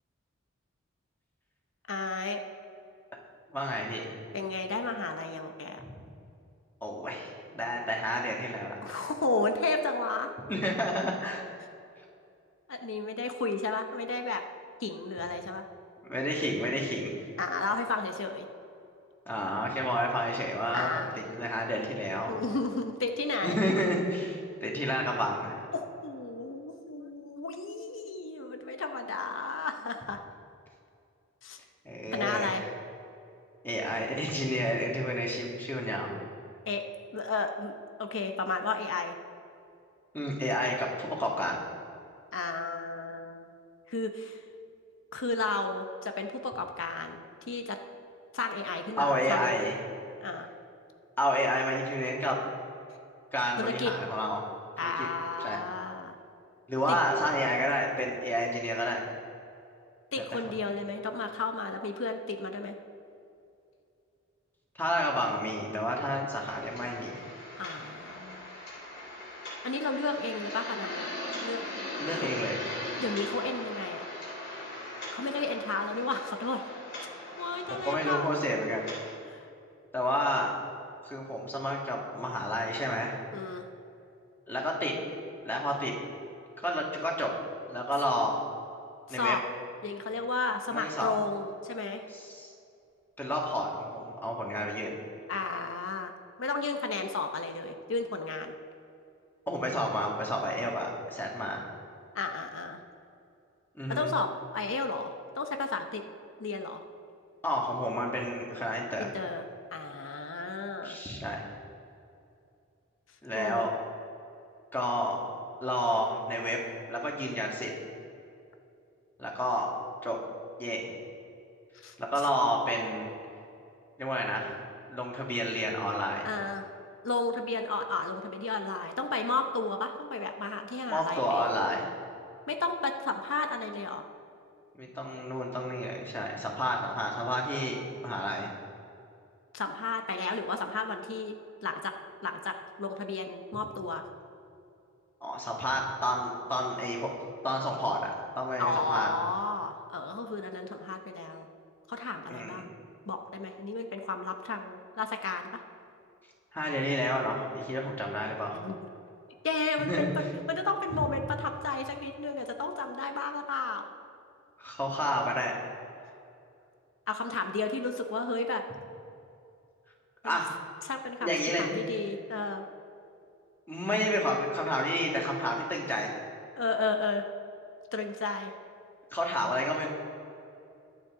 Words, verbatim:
ไอซ์ว่าไงพี่เป็นไงได้มหาลัยยังแก โอ้ยได้แต่ห้าเดือนที่แล้วละ โอ้โหเทพจังวะ อันนี้ไม่ได้คุยใช่ปะไม่ได้แบบขิงหรืออะไรใช่ปะไม่ได้ขิงไม่ได้ขิงอ่าเล่าให้ฟังเฉยอ่าแค่บอกให้ฟังเฉยๆว่าๆอ่า ผมติดแต่ห้าเดือนที่แล้ว ติดที่ไหน ติดที่ลาดกระบังโอ้โหมันไม่ธรรมดา เคณะอะไร ออ เอ ไอ Engineer Entrepreneurship ชื่อมันยาวเอะเออโอเคประมาณว่า เอ ไอ ออืม เอ ไอ กับผู้ประกอบการอ่าคือคือเราจะเป็นผู้ประกอบการที่จะสร้าง เอ ไอ ขึ้นเอา มา เอ ไอ อ่าเอา เอ ไอ มาอินทิเกรตกับการธุบรริกิจหารของเราธุอ่ารกิจใช่หรือว่าติดสร้าง เอ ไอ ก็ได้เป็น เอ ไอ Engineer ก็ได้ติดแล้วคแต่นคนเดียวเลยไหมต้องมาเข้ามาแล้วมีเพื่อนติดมาด้วยไหมถ้าลาดกระบังมีแต่ว่าถ้าสาขาเนี่ยไม่มีอ่าอันนี้เราเลือกเองหรือเปล่าคณะเนี่ยเลือกเลือกเองเลยเดี๋ยวนี้เขาเอ็นยังไงอ่ะเขาไม่ได้เอ็นทรานแล้วนี่หว่าขอโทษว้ายผมตายก็ไม่รู้แล้วโปรเซสเหมือนกัน แต่ว่าคือผมสมัครกับมหาลัยใช่ไหม อืมแล้วก็ติด แล้วพอติดก็ก็จบ แล้วก็รอในเว็บสอบอย่างนี้เขาเรียกว่าสมัครตรไม่สอบงใช่ไหมเป็นรอบพอร์ตผมเอาผลงานไปยื่นอ่า ไม่ต้องยื่นคะแนนสอบอะไรเลย ยื่นผลงานเพราะผมไปสอบมาผมไปสอบไอเอลอะแซดมาอ่าอ่าอ่าอืมันต้องสอบไอเอลหรอ ต้องใช้ภาษาอังกฤษเรียนหรออ๋อของผมมันเป็นคณะอินเตออินร์เตอร์ อ่า ใช่ แล้อืวมก็รอในเว็บแล้วก็ยืนยันสิทธิ์แล้วก็จบเย่แล้วก็รอเป็นเรียกว่าไงนะ ลงทะเบียนเรียนออนไลน์อ่า ลงทะเบียนออนอ่าลงทะเบียนที่ออนไลน์ ต้องไปมอบตัวปะต้องไปแบบมหาที่มหาอบลัยตัวไหมออนไลน์ ไม่ต้องไปสัมภาษณ์อะไรเลยหรอไม่ต้องนู่นต้องนี่เลยใช่สัมภาษณ์สัมภาษณ์สัมภาษณ์ที่มหาลัยสัมภาษณ์ไปแล้วหรือว่าสัมภาษณ์วันที่หลังจากหลังจากลงทะเบียนมอบตัวอ๋อสัมภาษณ์ตอนตอนไอ้พวกตอนส่งพอร์ตอะต้องไปอ๋อสัมภาษณ์เออก็คืออันนั้นสัมภาษณ์ไปแล้วเขาถามอะอืไรมบ้างบอกได้ไหมอันนี้มันเป็นความลับทางราชการปะห้าเดือนที่แล้วอะเนาะพี่คิดว่าผมจำได้หรือเปล่า แกมันเป็นมันจะต้องเป็นโมเมนต์ประทับใจสักนิดนึงอะจะต้องจำได้บ้างหรือเปล่าคร่าวๆก็ได้เอาคำถามเดียวที่รู้สึกว่าเฮ้ยแบบมันอ่ะช่างเป็นอย่างนี้คำเลยถามที่ดีเออไม่ได้เป็นความคำถามที่ดีแต่คำถามที่ตึงใจเออเออเออตรึงใจเขาถามอะไรก็ไม่รู้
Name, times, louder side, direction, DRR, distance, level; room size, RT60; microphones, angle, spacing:
voice 1, 1.9-2.4 4.3-5.8 8.8-10.3 12.7-14.4 14.8-15.6 17.4-18.5 20.7-21.2 22.3-23.6 25.7-30.2 31.4-31.6 32.1-32.6 36.7-37.7 38.0-39.2 42.3-43.5 43.9-44.4 45.1-47.8 48.3-49.6 50.2-50.5 53.6-53.9 54.8-56.2 56.9-57.0 60.1-62.8 67.6-68.5 69.6-71.1 71.4-71.6 72.2-72.3 73.0-74.0 75.1-76.6 77.0-77.1 77.4-78.5 79.3-79.5 83.3-83.7 89.1-89.4 89.8-92.1 95.3-98.5 102.1-102.8 103.9-106.1 106.4-106.8 109.0-111.0 113.3-113.7 121.7-122.0 126.2-126.7 127.0-131.4 132.5-134.0 139.5-141.4 141.6-141.9 142.2-144.0 148.6-151.5 151.9-152.7 153.1-155.6 158.5-158.8 159.4-160.1 160.5-163.9 167.1-168.6 170.2-170.4 170.8-172.6 176.6-177.3 177.9-178.5, left 4 dB, 90° left, 7 dB, 0.7 m, -33 dB
voice 2, 3.5-4.1 5.8-5.9 6.8-9.0 10.5-11.4 16.1-17.2 19.3-21.0 21.3-22.4 23.4-25.6 31.9-32.7 33.6-36.1 40.1-41.6 49.0-49.8 51.2-52.4 53.3-54.4 54.8-55.1 55.4-55.6 56.7-59.0 60.2-60.3 64.8-67.2 72.0-72.6 77.7-78.9 79.9-80.5 81.0-83.2 84.5-84.9 85.4-85.9 86.6-87.3 87.7-88.4 89.1-89.4 90.7-91.1 92.1-92.5 93.2-94.9 99.5-101.6 103.8-104.1 107.4-109.1 110.8-111.4 113.2-113.7 114.7-115.2 115.6-116.6 116.9-117.7 119.2-119.7 120.0-120.2 120.6-120.9 122.0-123.1 124.0-124.5 124.9-126.3 130.9-131.9 134.8-138.5 145.2-147.1 147.4-148.1 148.4-149.1 152.3-152.7 156.5-158.6 159.9-160.1 160.9-161.0 164.6-165.5 170.2-170.5 171.2-171.7 173.7-176.1 179.1-179.9, equal, 10° left, -1 dB, 1.9 m, -30 dB
sound 1, 66.4-79.1, left 1 dB, 60° left, 3.1 m, -40 dB
21.5 x 8.2 x 3.7 m, 2.6 s
head